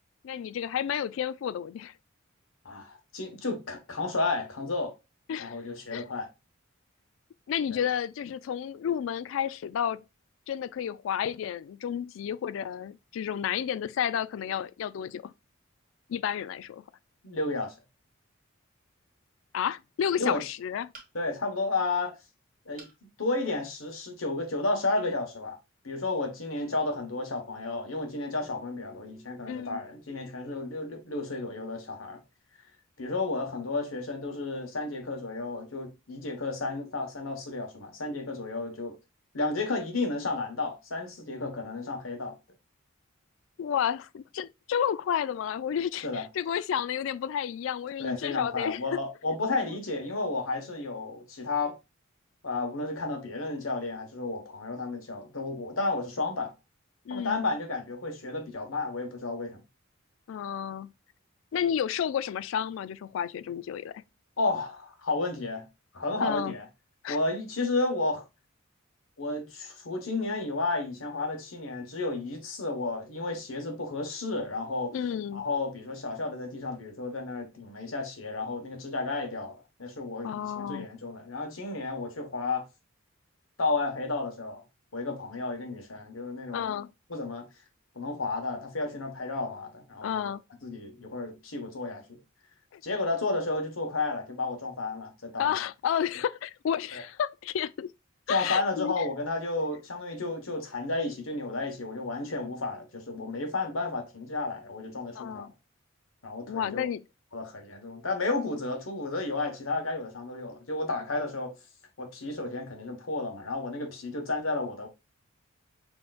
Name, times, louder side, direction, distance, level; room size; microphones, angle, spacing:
voice 1, 0.2-1.9 5.3-5.6 5.9-6.0 7.5-10.0 10.5-15.3 16.1-16.8 19.5-20.9 29.5-29.8 43.6-49.0 57.1-57.4 60.3-60.9 61.5-64.0 66.2-66.5 67.0-67.2 74.9-75.5 80.2-80.9 86.5-86.9 90.0-90.4 92.7-92.8 95.4-97.9 98.3-99.0 105.2-105.5 106.5-107.0, left 8 dB, 70° left, 0.3 m, -31 dB
voice 2, 2.6-4.9 5.4-6.3 7.7-7.8 17.2-17.7 20.2-20.4 21.1-22.1 22.7-22.9 23.2-25.6 25.8-32.2 33.0-38.9 39.3-42.3 46.0-46.2 48.0-51.7 52.4-56.5 57.1-59.6 64.4-65.6 65.9-66.7 67.1-68.2 69.2-74.9 75.3-82.6 83.6-84.6 84.9-86.7 87.1-87.5 87.9-90.1 90.6-92.2 92.8-95.5 96.9-97.0 98.3-105.5 106.2-106.9 107.3-111.5 112.0-114.9, left 3 dB, 85° left, 1.2 m, -32 dB
sound 1, 20.9-21.5 22.8-23.0 23.6-23.7 24.0-24.1, right 4 dB, 45° right, 1.4 m, -51 dB
6.2 x 3.0 x 2.4 m
head